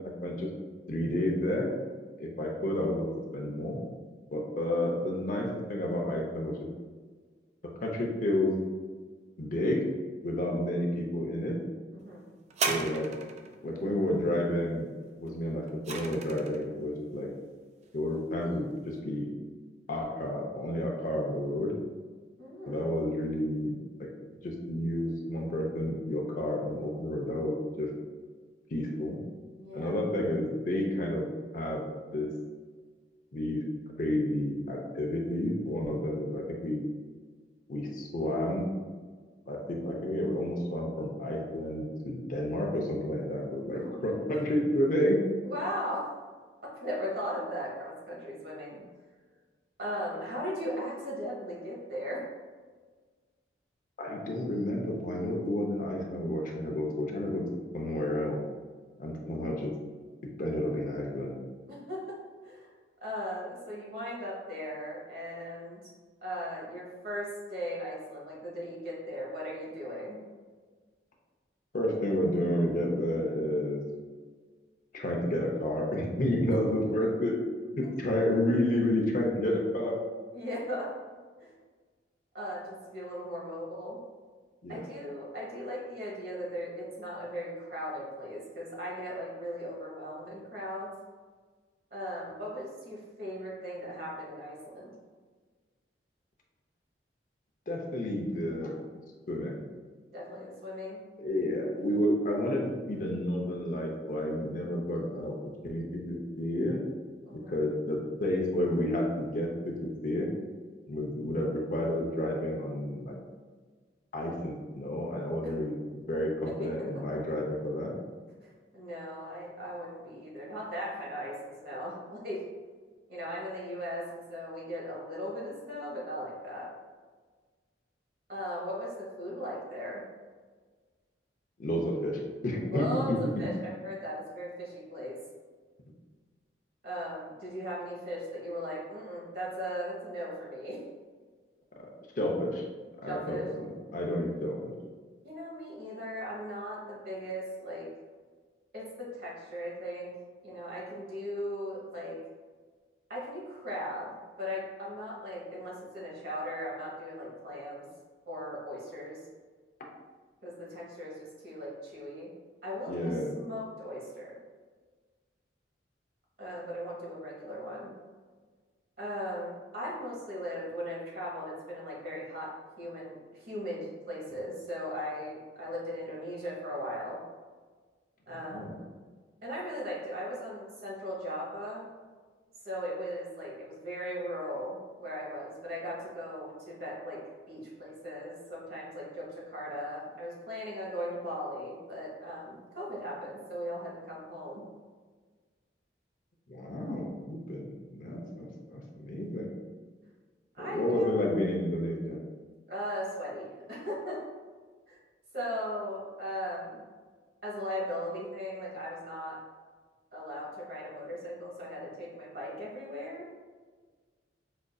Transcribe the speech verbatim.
I spent just three days there. If I could, I would love to spend more. But the the nicest thing about Iceland was just the country feels big without many people in it. Mm-hmm. So like like when we were driving, it was me and my sister, when we were driving, it was just like there were times it would just be our car, only our car on the road. So that Mm. was really like just use one person, your car on open road. That was just peaceful. Yeah. Another thing is they kind of have this these crazy activities. One of them is I think we we swam. I think I think yeah, we almost swam from Iceland to Denmark or something like that. So it was like Oh, cross really? country swimming. Wow. I've never thought of that cross-country swimming. Um, how did you accidentally get there? I don't remember, but I know it wasn't Iceland we were trying to go to. We are trying to go to somewhere else, and somehow just it ended up being Iceland. Uh, so you wind up there and uh your first day in Iceland, like the day you get there, what are you doing? First thing we're doing when we get there is trying to get a car. That's the first thing. Try really, really trying to get a car. Yeah. Uh, just to be a little more mobile. I Yeah. do I do like the idea that there it's not a very crowded place because I get like really overwhelmed in crowds. Um, what was your favorite thing that happened in Iceland? Definitely the swimming. Definitely the swimming. Yeah, we were. I wanted to see the Northern Lights, but I never got an opportunity to see it Hmm. because the place where we had to get to to see it would would have required us driving on like ice and snow, and I wasn't really very confident in my driving for that. No, I I wouldn't be either. Not that kind of ice and snow. Like, you know, I'm in the U S and so we get a little bit of snow, but not like that. Uh, what was the food like there? Loads of fish. Loads of fish. I've heard that. It's a very fishy place. Um, did you have any fish that you were like, mm-mm, that's a that's a no for me? Shellfish. I got Shellfish? them. I don't eat shellfish. You know, me either. I'm not the biggest, like, it's the texture, I think. You know, I can do like I can do crab, but I I'm not like unless it's in a chowder, I'm not doing like clams or oysters because the texture is just too like chewy. I will do a Yeah, smoked oyster, uh, but I won't do a regular one. Um, I've mostly lived when I've traveled, it's been in like very hot, human, humid places. So I I lived in Indonesia for a while. Um, oh, and I really liked it. I was on Central Java, so it was like it was very rural where I was, but I got to go to bet like beach places, sometimes like Yogyakarta. I was planning on going to Bali, but um, COVID happened, so we all had to come home. wow. You've been that's that's that's amazing. I, What you was it know, like being in Indonesia? uh, sweaty. So, um, as a liability thing, like I was not allowed to ride a motorcycle, so I had to take my bike everywhere.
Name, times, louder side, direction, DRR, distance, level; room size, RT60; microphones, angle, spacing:
voice 1, 0.9-1.7 2.2-3.1 3.3-3.8 4.3-6.5 7.8-8.6 9.4-9.9 10.2-11.6 12.7-13.1 13.4-14.9 15.2-17.3 17.9-19.3 19.9-21.7 22.7-24.1 24.4-27.9 28.7-29.2 29.7-31.3 31.5-32.3 33.3-33.6 34.0-36.9 37.7-38.7 39.5-45.2 54.0-57.5 57.7-58.4 59.0-59.7 60.4-61.4 71.7-73.8 74.9-77.4 77.7-80.0 84.6-84.8 97.7-98.8 99.3-99.6 101.2-105.4 105.6-106.8 107.3-110.3 110.9-113.2 114.1-117.9 131.6-133.2 142.2-142.6 143.0-144.7 162.9-163.3 178.3-178.7 196.5-199.5 200.6-202.2, left 1 dB, 50° left, 0 dB, 0.6 m, -31 dB
voice 2, 11.9-12.3 22.4-23.1 29.6-30.0 43.7-44.2 45.4-46.1 46.6-48.8 49.8-52.2 61.7-62.2 62.4-62.7 63.0-65.8 66.2-70.2 76.5-76.6 78.0-78.1 80.3-80.9 81.4-81.5 82.3-84.0 84.7-90.9 91.9-94.9 100.1-101.0 107.3-107.6 116.4-117.4 118.4-122.4 123.1-126.7 128.3-130.0 132.7-135.2 136.8-140.8 143.0-143.5 145.2-147.9 148.7-150.1 150.4-152.2 153.1-157.8 158.3-159.2 160.4-162.3 162.6-164.3 166.4-167.9 169.0-172.5 172.8-177.2 178.3-178.8 179.4-181.8 182.6-187.2 187.5-194.6 200.5-201.1 202.7-204.2 204.9-205.0 205.3-206.8 207.4-209.4 210.1-213.2, equal, 55° right, -4 dB, 1.2 m, -38 dB
sound 1, 12.5-13.6 15.3-16.6 17.4-17.5, right 4 dB, 40° right, 0.3 m, -34 dB
4.9 x 2.5 x 2.3 m, 1.5 s
head